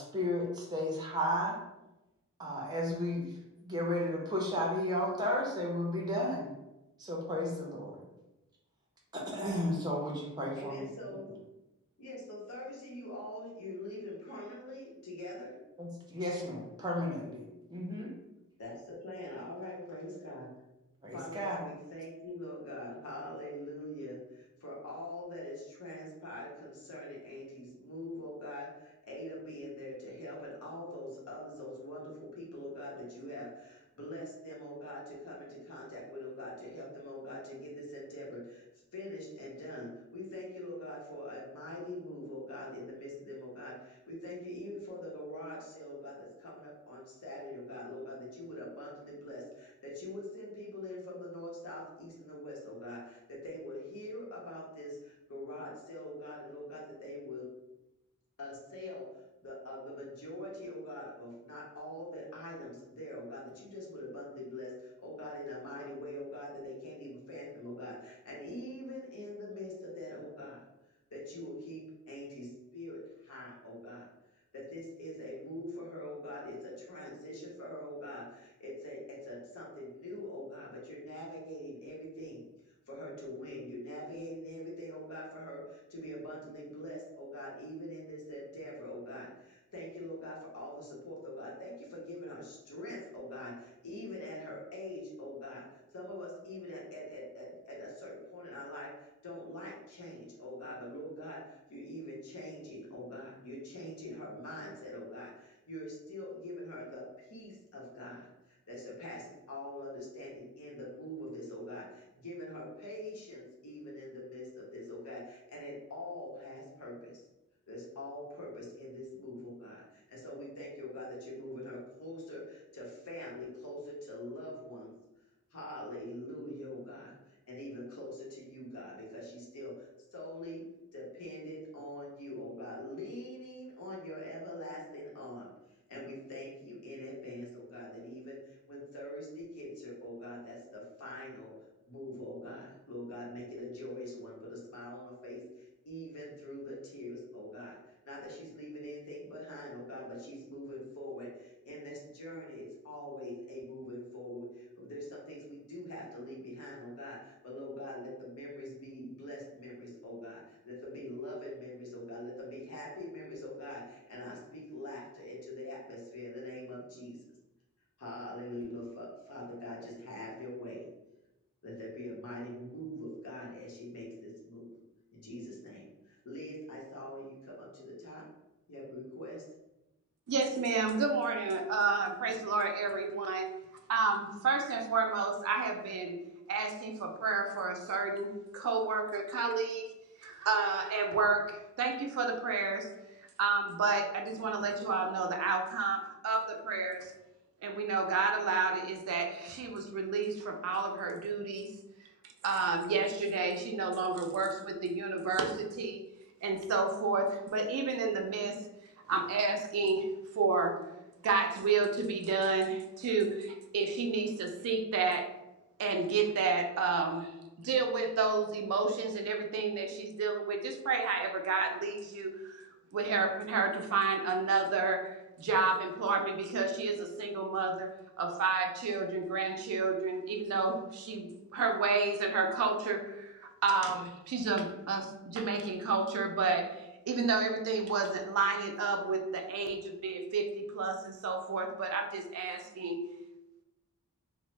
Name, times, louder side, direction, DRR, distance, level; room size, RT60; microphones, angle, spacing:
voice 1, 0.0-1.6 2.4-3.3 3.6-6.5 7.0-8.0 9.1-10.9 15.8-18.1 21.0-21.6, left 1 dB, 20° right, -2 dB, 0.5 m, -34 dB
voice 2, 10.6-11.3 12.0-15.6 18.6-20.5 21.1-38.7 38.9-57.5 58.4-59.1 59.4-70.6 71.1-74.1 74.5-82.5 82.9-117.2 117.7-124.9 125.5-130.7 130.9-135.5 135.9-141.5 141.9-167.2 168.0-170.9 171.6-174.7 175.1-178.2 178.7-179.4, left 1 dB, 85° left, -3 dB, 0.8 m, -44 dB
voice 3, 180.3-183.5 183.9-186.2 186.5-189.9 190.2-192.9 193.4-197.1 197.6-201.7 202.4-206.0 206.4-208.6 209.1-210.1 210.4-210.8 211.2-215.3 215.8-222.7 222.9-227.9 228.2-236.7 237.1-243.0, right 4 dB, 80° right, 5 dB, 0.4 m, -31 dB
2.9 x 2.0 x 3.1 m, 0.94 s
head